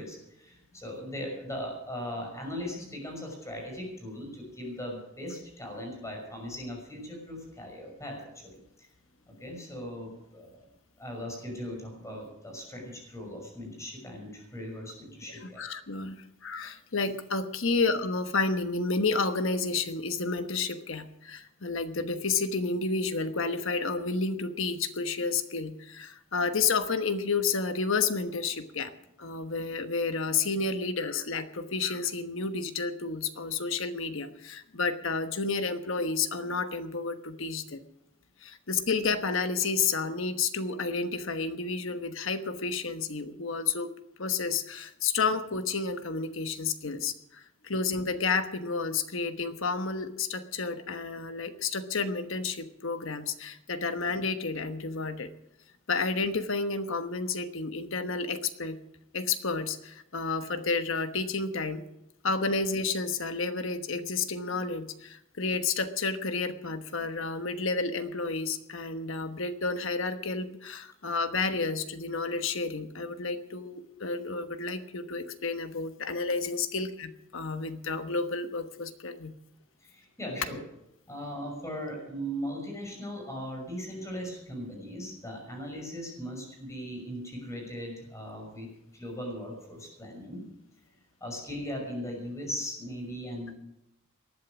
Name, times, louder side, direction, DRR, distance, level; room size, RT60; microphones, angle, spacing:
voice 1, 0.0-8.9 9.3-10.7 11.0-15.6 79.8-80.6 81.1-88.7 88.9-90.4 91.2-93.6, equal, 15° left, 1 dB, 5.9 m, -39 dB
voice 2, 15.3-28.9 29.2-37.8 38.4-43.9 44.2-55.3 55.9-58.8 59.1-61.8 62.2-79.3, left 4 dB, 65° left, 9 dB, 1.2 m, -31 dB
19.0 x 11.5 x 6.1 m, 0.86 s
head